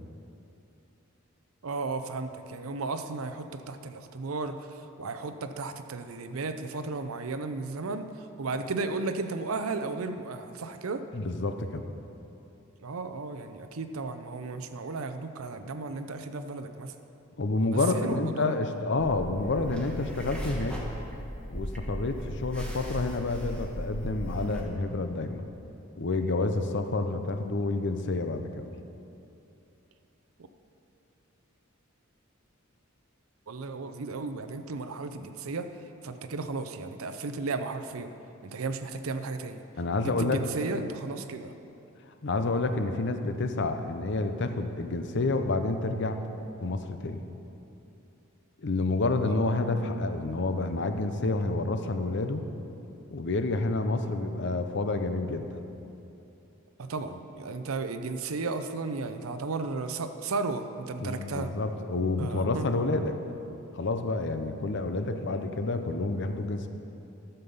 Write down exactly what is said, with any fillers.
اه اه فهمتك، يعني هم اصلا هيحطك تحت الاختبار وهيحطك تحت التدريبات لفترة معينة من الزمن، وبعد كده يقول لك انت مؤهل او غير مؤهل، صح كده؟ بالظبط كده. اه اه يعني اكيد طبعا، ما هو مش معقول هياخدوك على الجامعة اللي انت اخدها في بلدك مثلا. بس وبمجرد ان حلو انت الموضوع اشت... ده. اه بمجرد ان انت اشتغلت هناك واستقريت في شغلك فترة، هنا بقى تقدر تقدم على الهجرة الدايمة وجواز السفر هتاخده والجنسية بعد كده. والله هو لذيذ قوي، وبعدين انت مرحلة الجنسية فانت كده خلاص، يعني انت قفلت اللعبة حرفيا، انت كده مش محتاج تعمل حاجة تاني. انا عايز جبت اقول لك الجنسية انت خلاص كده. انا عايز اقول لك ان في ناس بتسعى ان هي تاخد الجنسية وبعدين ترجع في مصر تاني، لمجرد ان هو هدف حققه، ان هو بقى معاه الجنسية وهيورثها لولاده، وبيرجع هنا لمصر بيبقى في وضع جميل جدا. اه طبعا، يعني انت الجنسية اصلا يعني تعتبر ث- ثروة انت امتلكتها. بالظبط، وبتورثها لاولادك. خلاص بقى يعني كل اولادك بعد كده كلهم بياخدوا جنسية.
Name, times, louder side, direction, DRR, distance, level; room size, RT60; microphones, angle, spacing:
voice 1, 1.6-11.0 12.8-16.9 17.7-18.6 33.5-35.7 36.0-38.1 38.4-39.6 40.0-41.5 49.3-49.4 56.8-61.5 62.2-62.7, right 3 dB, 85° right, 9 dB, 0.6 m, -34 dB
voice 2, 11.1-11.8 17.4-20.8 21.5-25.4 26.0-28.6 39.8-40.4 42.2-46.2 46.6-47.2 48.6-52.4 53.1-55.6 61.0-63.2 63.7-66.7, left 2 dB, 55° left, 7 dB, 0.7 m, -29 dB
sound 1, 19.0-24.6, equal, 5° left, 1.4 m, -37 dB
13.0 x 6.9 x 5.5 m, 2.8 s
head